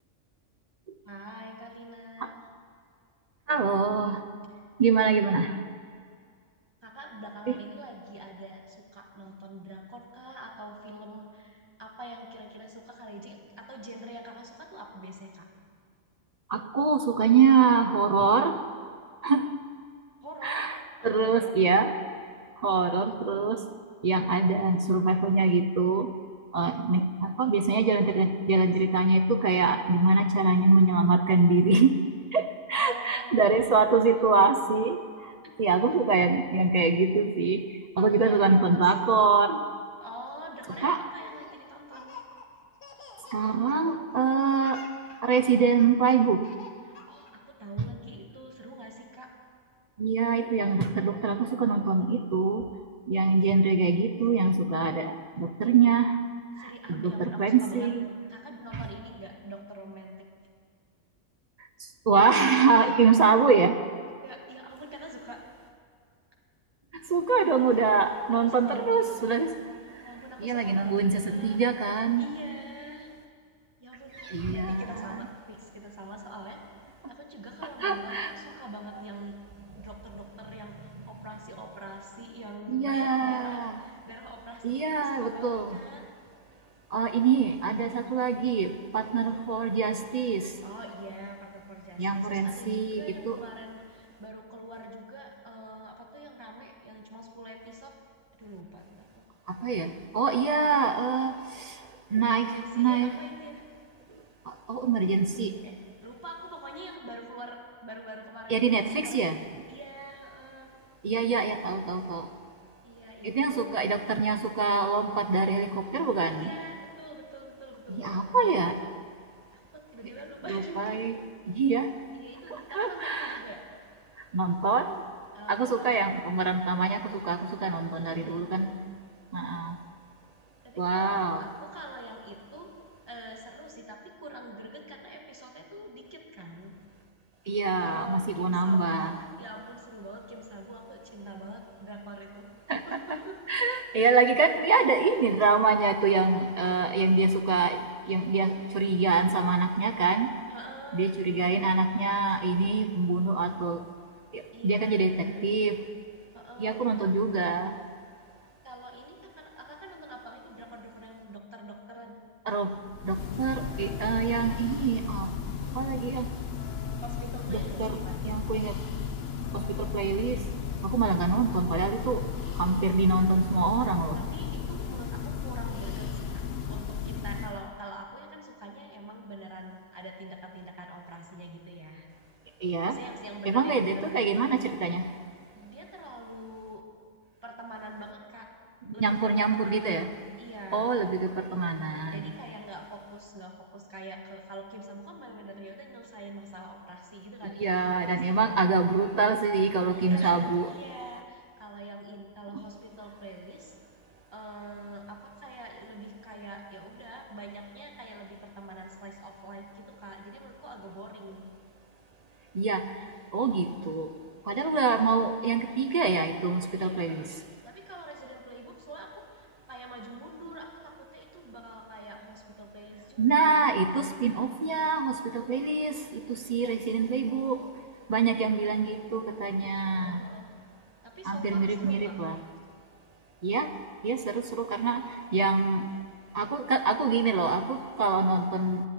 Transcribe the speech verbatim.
Halo, gimana gimana? Kakak belakangan ini lagi ada suka nonton drakor kah atau film apa yang kira-kira suka kali aja atau genre yang kakak suka tuh apa biasanya kak? Aku sukanya horor, Horor? terus ya horor terus yang ada survivalnya gitu. Eh, nih, apa biasanya jalan cerita, jalan ceritanya itu kayak gimana caranya menyelamatkan diri dari suatu situasi. Ya aku suka yang, yang kayak gitu sih. Aku juga suka nonton drakor. Oh, drakornya Suka apa kak yang lagi ditonton? sekarang eh, Resident Playbook. Oh, aku tahu lagi itu seru gak sih kak? Iya, itu yang dokter-dokter aku suka nonton itu, yang genre kayak gitu, yang suka ada dokternya, Seri, ah, ya dokter ampun aku suka banget. forensik. Kakak nonton ini nggak Dokter Romantik? Wah, Kim Sabu ya? Ya, ya ampun kakak suka. Suka dong, udah nonton Suka terus, banget. sudah. Ya ampun aku Iya suka lagi nungguin season banget. tiga kan? Iya. Ya ampun, Iya. berarti kita sama, fix kita sama soalnya. Aku juga kalau nonton tuh suka banget yang dokter-dokter yang operasi-operasi yang banyak Iya, darah, darah operasi gitu iya suka betul. banget kan. Oh ini ada satu lagi, Partner for Justice, Oh iya, Partner for yang Justice. Terus ada juga forensik yang itu. kemarin baru keluar juga eh, apa tuh yang rame yang cuma sepuluh episode. Aduh lupa nggak tuh. Apa ya? Oh iya, eh, knife, Emergency knife. apa itu ya? Oh emergency. Eh, lupa aku pokoknya yang baru keluar baru-baru kemarin Ya di itu Netflix ya? sekarang. Iya, eh, Iya iya ya tahu tahu tahu. iya Itu yang itu. suka dokternya suka lompat dari helikopter bukan? Iya, betul betul betul betul. Ya apa ya? Aku tiba-tiba lupa Lupa. juga. Iya, Iya itu kakak nonton itu juga. nonton. Aku suka Oh, yang pemeran utamanya, aku suka aku suka nonton dari dulu kan. Nah, tapi kalau wow. aku kalau yang itu eh, seru sih tapi kurang greget karena episodenya tuh dikit kan. Iya, Kalau masih Kim mau Sabu, nambah. ya ampun seru banget Kim Sabu, aku cinta banget drakor itu. Iya lagi kan dia ada ini dramanya tuh yang eh, yang dia suka, yang dia curigaan sama anaknya kan. Dia Heeh, curigain anaknya ini pembunuh atau ya, dia kan jadi iya, detektif. Iya aku heeh. nonton juga. Kalau ini kakak, kakak kan nonton apa lagi drakor-drakor yang dokter-dokteran? Rob dokter eh, yang ini oh, apa lagi ya, Hospital dokter Playlist. yang aku ingat hospital playlist. Aku malah nggak nonton padahal itu hampir dinonton semua orang loh. Tapi itu menurut aku kurang greget sih kak. Untuk kita kalau kalau aku ya kan sukanya emang beneran ada tindakan-tindakan operasinya gitu ya. Iya, Biasanya yang yang emang bener-bener beda tuh kayak bener-bener gimana ceritanya? dia terlalu pertemanan banget kak, lebih ke Nyampur-nyampur gitu ya? pertemanan. Iya, Oh lebih ke pertemanan. jadi kayak nggak fokus nggak fokus kayak ke kalau Kim Sabu kan bener-bener dia udah nyelesain masalah operasi gitu kan Iya, dan operasi emang agak brutal sih kalau Kim iya Sabu. iya. Kalau yang ini kalau hospital playlist eh, apa kayak lebih kayak ya udah banyaknya kayak lebih pertemanan slice of life gitu kak, jadi menurutku agak boring. Iya, oh gitu. Padahal udah mau yang ketiga ya itu hospital playlist. Tapi kalau Resident Playbook soalnya aku kayak maju mundur, aku takutnya itu bakal kayak hospital playlist juga. Nah, itu spin-off-nya hospital playlist. Itu si Resident Playbook. Banyak yang bilang gitu katanya. Heeh. Tapi so Hampir far seru mirip-mirip nggak? lah. Iya, dia seru-seru karena yang aku aku gini loh, aku kalau nonton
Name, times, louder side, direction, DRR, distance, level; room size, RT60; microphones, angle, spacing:
voice 1, 1.0-2.4 6.8-15.5 20.2-20.7 21.0-21.6 32.7-34.3 35.4-36.0 38.0-39.2 40.0-42.1 46.8-49.3 56.6-57.9 58.3-60.3 64.2-65.4 67.7-69.3 70.0-71.6 72.2-73.1 73.8-74.2 74.5-79.4 79.7-86.0 90.6-98.0 98.4-99.2 100.2-100.8 102.2-103.6 105.1-105.2 105.6-105.7 106.0-109.4 109.7-110.7 112.8-114.0 116.3-118.7 119.5-121.1 122.1-123.6 125.3-126.1 127.9-128.5 130.6-132.7 133.0-136.8 137.8-142.5 142.8-143.4 150.5-152.0 154.5-155.5 156.3-157.2 158.6-162.3 167.0-168.4 174.1-182.1 182.8-184.1 185.5-186.8 187.4-188.5 188.9-190.1 190.4-190.9 192.1-198.7 199.9-203.8 204.3-211.5 216.7-217.4 217.6-223.4 226.6-226.7 227.3-227.7 229.9-230.5 231.0-232.2, right 1 dB, 20° right, 0 dB, 1.7 m, -44 dB
voice 2, 3.5-4.2 4.8-5.5 7.5-7.6 16.5-18.6 19.2-19.5 20.4-20.8 21.0-21.9 22.6-23.7 24.0-26.1 26.5-32.0 32.3-35.0 35.6-37.6 38.0-39.6 40.8-41.0 43.3-44.8 45.2-46.4 47.8-47.9 50.0-52.7 53.1-56.2 56.6-58.0 58.7-58.9 62.1-63.8 67.1-69.5 70.4-72.3 74.1-75.1 77.8-78.3 80.9-81.0 82.7-83.8 84.6-85.8 86.9-90.5 92.0-93.4 99.5-101.8 102.1-103.1 104.5-105.5 108.5-109.4 111.0-112.3 113.2-116.5 117.9-118.8 120.5-121.2 121.5-121.9 122.7-123.4 124.3-125.0 125.5-128.7 129.3-129.8 130.8-131.4 137.5-139.2 142.7-143.2 143.5-150.3 150.9-153.8 154.3-155.8 156.6-157.8 162.5-162.7 163.0-165.3 165.7-166.3 167.5-168.0 168.2-168.8 169.5-170.4 170.8-172.2 172.6-174.2 182.6-183.0 183.4-185.1 188.8-190.1 190.7-192.3 197.6-200.7 212.5-212.8 213.3-214.1 214.5-217.2 223.2-227.6 228.1-230.2 231.2-232.4 233.4-233.7 234.0-235.8 236.3-238.9, right 4 dB, 40° right, 8 dB, 0.6 m, -25 dB
Laughter, 40.4-44.2 44.5-47.3, left 4 dB, 45° left, 1.2 m, -48 dB
Church bell, 162.8-177.8, left 7 dB, 60° left, 0.9 m, -34 dB
11.5 x 8.8 x 10.0 m, 2.1 s
omnidirectional pair, 1.3 m